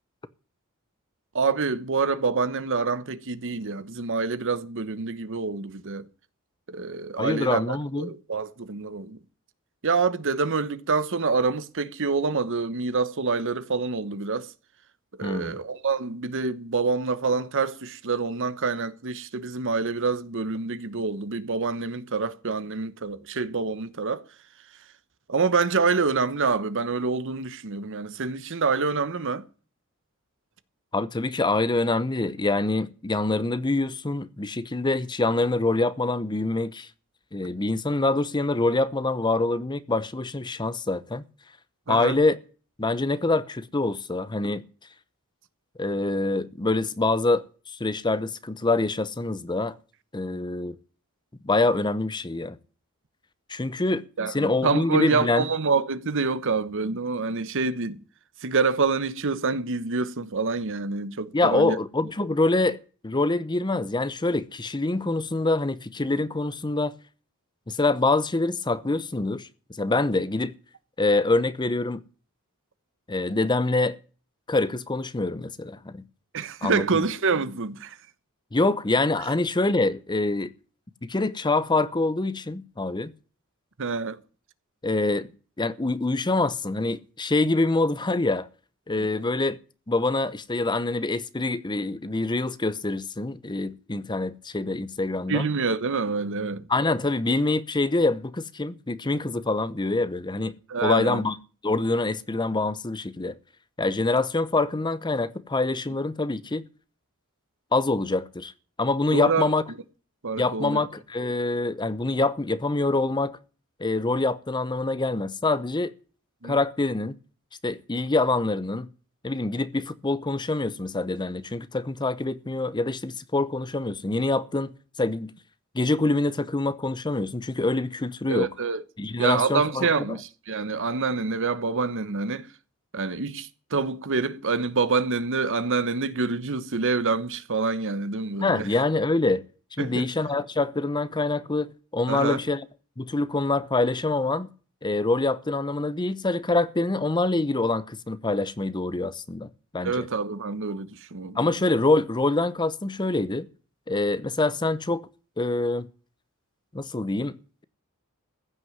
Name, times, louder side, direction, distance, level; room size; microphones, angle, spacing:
voice 1, 1.3-6.1 6.7-9.2 9.8-14.5 15.2-24.2 25.3-29.4 41.9-42.2 54.2-58.0 58.4-61.8 76.3-78.0 83.8-84.2 89.0-89.1 95.3-96.7 100.7-101.2 109.1-109.5 110.2-110.8 116.4-116.5 128.3-128.8 129.2-132.5 132.9-138.7 139.8-140.1 142.1-142.4 149.8-151.6, right 4 dB, 60° right, 1.0 m, -26 dB
voice 2, 7.2-8.1 15.2-15.6 30.9-36.9 37.3-41.2 41.9-42.4 42.8-44.6 45.8-49.8 50.1-50.8 51.4-52.6 53.5-55.5 61.3-67.0 67.7-69.5 69.8-70.5 71.0-72.0 73.1-74.0 74.5-76.0 76.6-77.0 78.5-80.5 81.0-83.1 84.8-85.3 85.6-88.5 88.9-89.6 89.9-95.5 96.7-100.5 100.8-101.4 101.6-103.4 103.8-106.7 107.7-108.5 108.8-109.6 110.4-113.4 113.8-115.9 116.4-117.1 117.6-118.9 119.2-124.7 125.0-125.3 125.7-128.5 129.0-129.9 138.4-139.4 139.8-142.6 143.0-144.5 144.8-149.5 149.7-150.0 151.3-153.5 153.9-155.1 155.4-155.9 156.7-157.4, left 2 dB, 20° left, 0.7 m, -25 dB
15.5 x 6.2 x 9.4 m
head